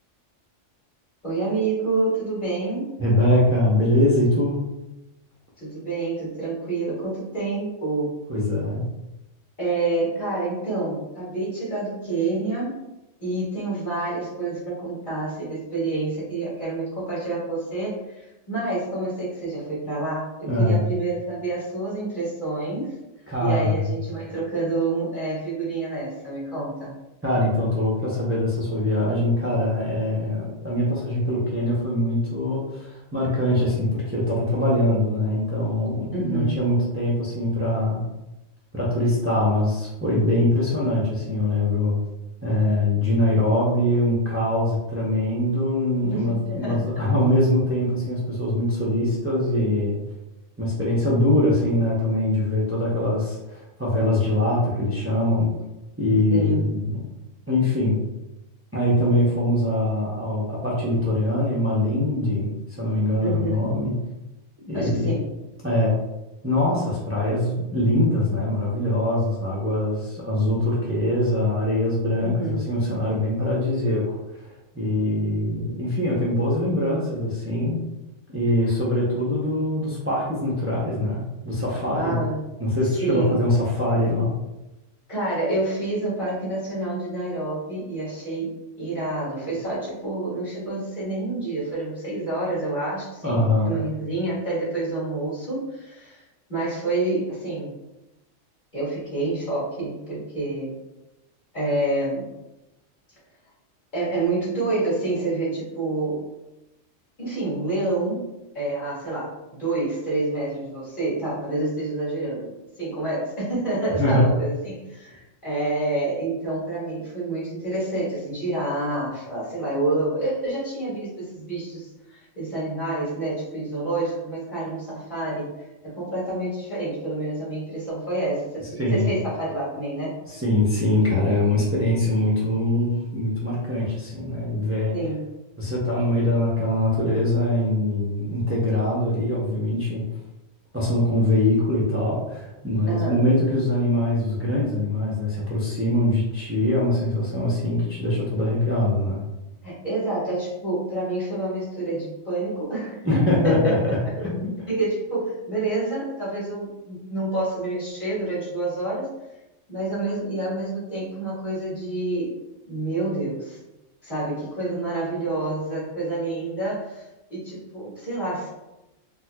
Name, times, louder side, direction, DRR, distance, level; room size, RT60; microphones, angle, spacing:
voice 1, 1.2-2.9 5.6-8.1 9.6-12.8 13.2-22.9 23.4-26.9 36.1-36.6 46.1-47.1 56.3-56.6 63.2-63.8 64.7-65.3 72.2-72.7 81.9-82.5 83.0-83.4 85.1-96.2 96.5-97.7 98.7-100.8 101.5-102.3 103.9-106.2 107.2-108.3 108.5-112.5 112.8-125.5 125.8-130.2 134.9-135.2 142.8-143.2 149.6-153.8 154.7-159.1 159.7-162.4 162.7-163.6 164.0-168.5, right 2 dB, 35° left, -9 dB, 1.7 m, -28 dB
voice 2, 3.0-4.6 8.3-8.8 20.5-20.9 23.3-23.8 27.2-38.0 38.7-42.0 42.4-50.0 50.6-55.5 56.0-57.0 57.5-58.0 58.7-63.9 64.7-65.1 65.6-65.9 66.4-74.5 74.7-77.8 78.3-82.2 82.6-84.4 89.5-89.6 93.2-93.7 114.0-114.3 128.8-129.1 130.3-134.9 135.6-140.0 140.7-149.2 153.0-153.8 154.2-154.5, left 1 dB, 20° right, -6 dB, 0.4 m, -23 dB
4.4 x 2.3 x 2.2 m, 0.96 s
omnidirectional pair, 1.4 m